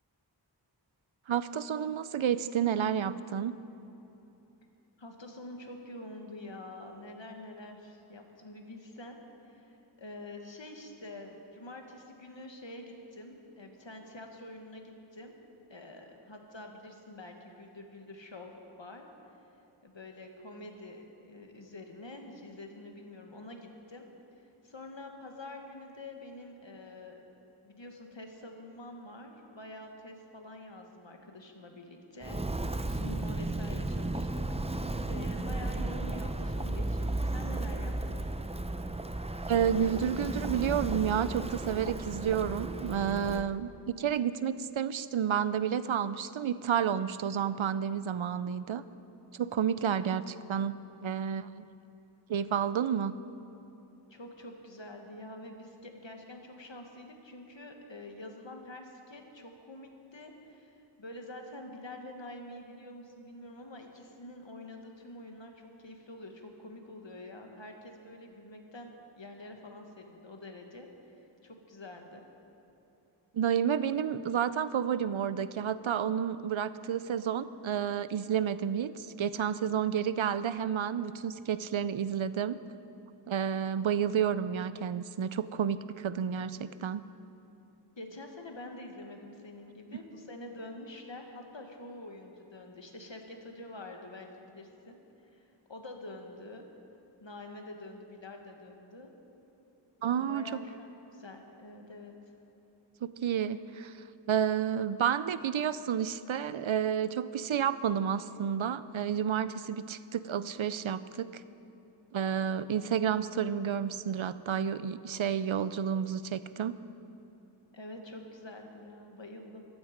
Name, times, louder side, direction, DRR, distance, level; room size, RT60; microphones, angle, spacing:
voice 1, 1.3-3.6 39.5-48.8 49.3-51.7 52.3-53.2 73.3-82.6 83.3-87.0 100.0-100.6 103.0-103.9 104.3-111.4 112.1-116.8, right 8 dB, 85° right, 15 dB, 0.5 m, -30 dB
voice 2, 5.0-9.2 9.4-15.4 15.7-19.0 19.8-24.1 24.6-27.2 27.6-34.4 34.7-38.2 54.1-65.5 65.8-72.2 88.0-95.0 95.3-96.6 97.2-99.1 100.0-102.1 117.7-119.7, left 1 dB, 70° left, 3 dB, 1.6 m, -46 dB
Walk footsteps, 32.2-43.5, right 2 dB, 15° right, 0.6 m, -34 dB
14.5 x 13.0 x 5.1 m, 2.9 s
wide cardioid pair, 40°, 47 cm